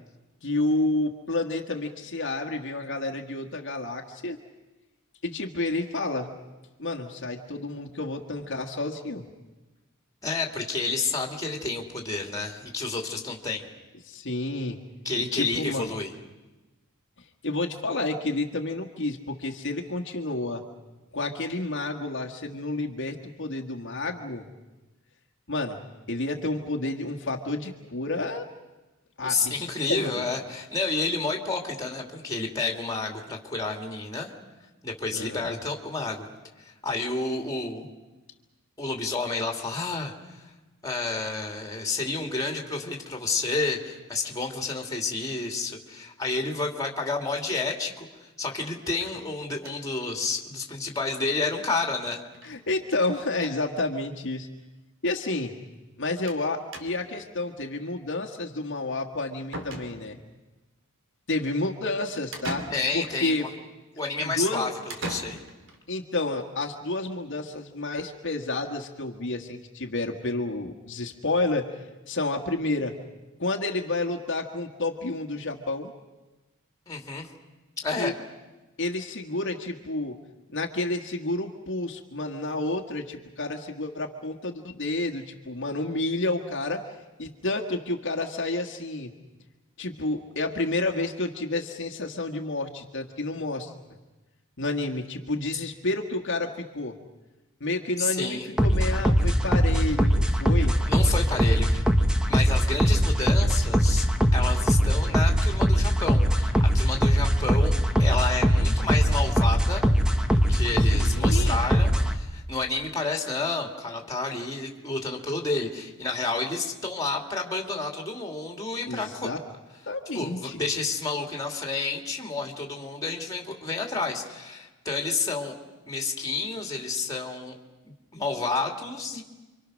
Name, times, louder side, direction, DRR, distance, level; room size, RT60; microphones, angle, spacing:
voice 1, 0.4-4.4 5.2-6.3 6.8-9.2 14.1-14.8 15.2-15.9 17.4-20.6 21.1-24.5 25.5-25.8 26.1-28.5 29.2-30.2 35.1-35.5 52.4-54.5 55.0-55.5 56.0-60.2 61.3-62.7 62.9-63.4 64.2-64.7 65.9-71.7 72.1-72.9 73.4-75.9 78.0-78.1 78.8-80.2 80.5-86.9 87.2-89.1 89.8-93.7 94.6-97.0 97.6-100.8 110.8-111.6 118.9-119.4 119.9-120.6, left 2 dB, 60° left, 3 dB, 1.6 m, -30 dB
voice 2, 10.2-13.7 15.0-16.1 29.2-34.3 34.8-36.3 36.6-37.9 38.8-40.4 40.8-52.2 62.7-63.5 64.0-65.4 76.9-77.3 77.8-78.1 98.0-98.5 100.9-101.8 102.3-104.1 104.3-107.7 108.0-109.9 110.3-119.3 120.1-125.5 125.9-127.6 127.8-129.2, left 3 dB, 15° left, 2 dB, 2.7 m, -30 dB
sound 1, 49.0-50.0 50.4-50.5 50.8-50.9 51.1-51.2 52.3-52.6 52.8-53.2 54.1-54.2 54.4-54.5 56.3-56.5 56.7-57.2 59.0-59.1 59.5-60.3 62.3-63.2 64.9-65.8, right 2 dB, 60° right, 3.0 m, -39 dB
sound 2, 98.6-112.2, equal, 5° right, 1.2 m, -21 dB
28.5 x 25.0 x 6.4 m, 1.1 s
head